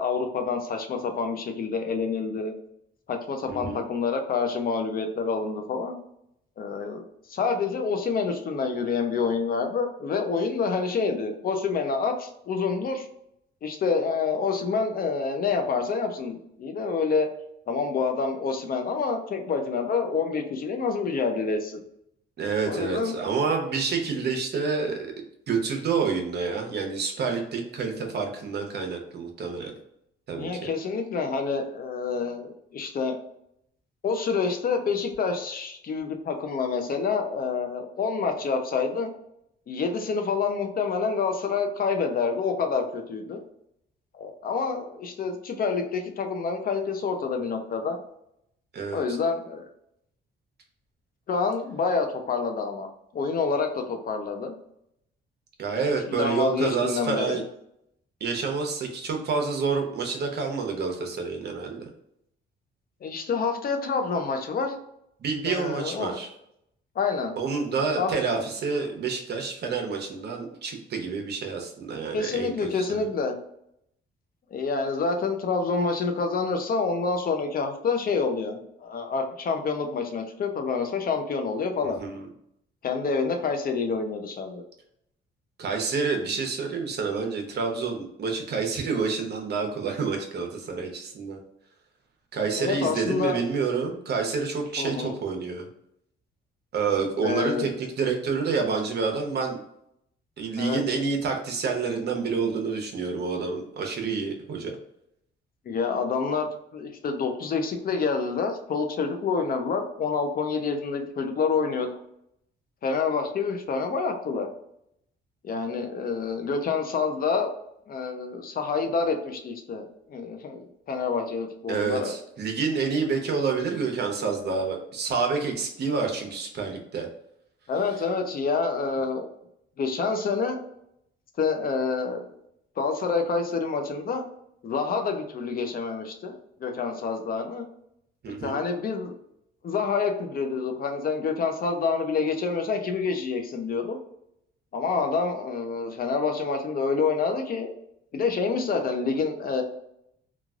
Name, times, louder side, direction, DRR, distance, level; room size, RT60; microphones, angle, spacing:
voice 1, 0.0-2.5 3.1-5.9 6.6-7.0 7.3-13.1 13.6-17.3 17.7-21.8 22.6-23.2 30.3-33.2 34.0-39.1 39.7-43.4 44.2-48.0 48.9-49.7 51.3-52.9 53.1-54.5 56.1-57.4 63.0-64.7 65.4-66.2 67.0-67.3 68.0-68.1 72.1-73.4 74.5-82.0 82.8-84.6 92.6-93.4 94.8-95.2 97.2-97.7 100.6-100.8 105.7-112.0 112.8-114.5 115.4-117.5 117.9-122.1 127.7-129.3 129.8-130.6 131.4-132.2 132.8-134.2 134.6-137.6 138.4-139.1 139.6-144.0 144.7-147.7 148.1-149.6, left 5 dB, 45° left, 5 dB, 0.5 m, -27 dB
voice 2, 3.5-3.8 22.4-25.1 25.5-29.7 30.3-30.7 48.7-49.0 55.6-57.4 58.2-61.9 65.2-66.3 67.4-73.1 81.8-82.3 85.6-91.4 92.3-95.6 96.7-99.6 100.4-104.8 121.7-127.1 138.2-138.6, right 5 dB, 55° right, 2 dB, 0.8 m, -28 dB
3.2 x 2.4 x 2.4 m, 0.75 s
cardioid pair, 90°, 20 cm